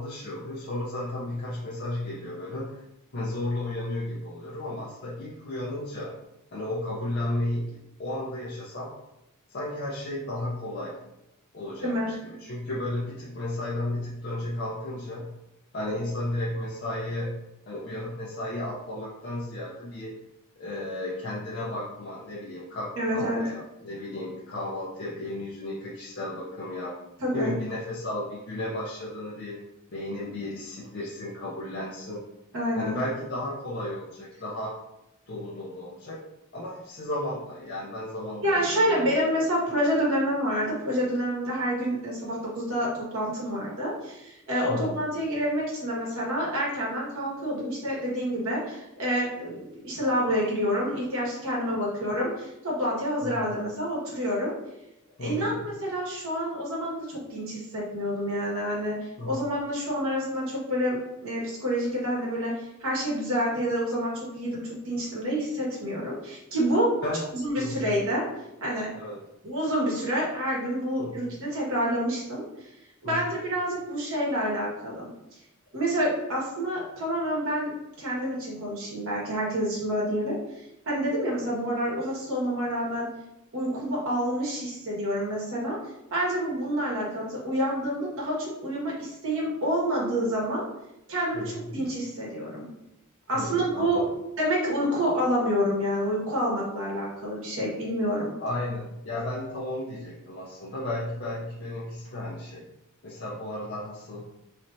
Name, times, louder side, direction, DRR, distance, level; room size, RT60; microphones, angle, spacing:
voice 1, 0.0-2.8 3.1-6.1 6.5-8.9 9.5-11.0 11.5-15.4 15.7-17.4 17.7-20.1 20.6-26.9 27.3-32.2 32.7-34.8 35.3-36.2 36.5-39.2 44.7-45.0 53.2-53.5 55.2-55.7 59.2-59.4 67.0-67.2 67.6-68.0 68.9-69.2 71.0-71.4 73.0-73.3 91.3-91.8 93.3-94.1 98.4-102.7 103.0-104.3, left 1 dB, 50° left, -6 dB, 0.6 m, -34 dB
voice 2, 22.9-23.4 27.2-27.5 32.5-33.0 38.4-54.5 55.2-62.5 62.8-66.9 67.3-68.2 68.6-68.9 69.4-72.4 73.0-75.1 75.7-77.7 78.0-80.4 80.9-83.1 83.5-85.8 86.1-90.7 91.1-92.7 93.3-94.0 94.4-98.3, equal, 65° right, -5 dB, 1.4 m, -28 dB
4.1 x 3.2 x 2.7 m, 0.89 s
head